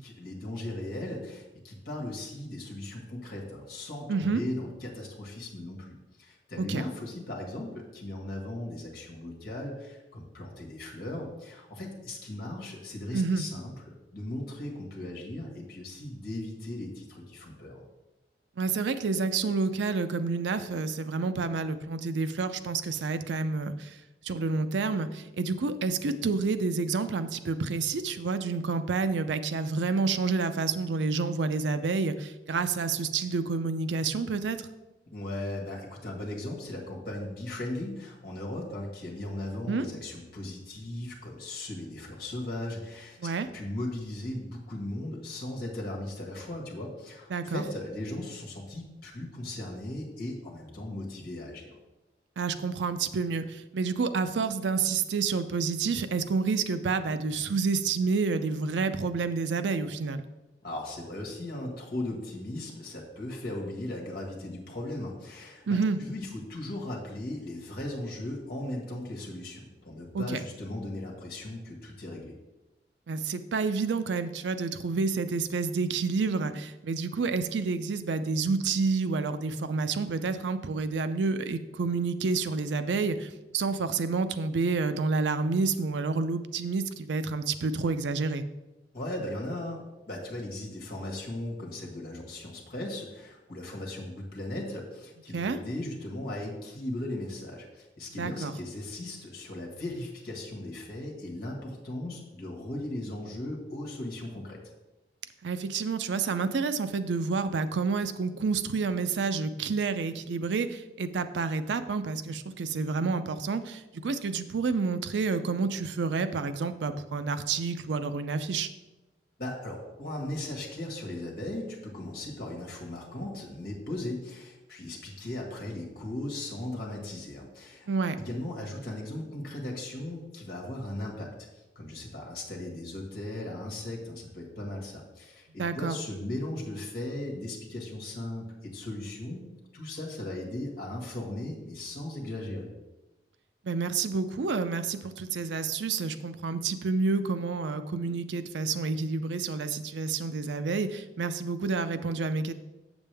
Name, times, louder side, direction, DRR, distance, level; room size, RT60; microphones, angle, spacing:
voice 1, 0.0-5.9 6.2-17.8 35.1-43.2 43.5-51.8 60.6-72.3 88.9-89.8 90.1-104.6 119.4-127.9 128.2-139.4 139.7-142.7, left 1 dB, 55° left, -1 dB, 1.7 m, -37 dB
voice 2, 4.1-4.4 6.7-6.8 13.1-13.5 18.6-24.0 24.2-34.6 39.6-39.9 43.2-43.5 47.3-47.6 52.4-60.2 65.7-66.0 70.1-70.4 73.1-88.4 95.3-95.6 98.2-98.5 105.4-118.7 127.9-128.2 135.6-136.0 143.6-152.5, right 4 dB, 90° right, 11 dB, 0.5 m, -29 dB
7.4 x 7.1 x 3.4 m, 1.0 s
head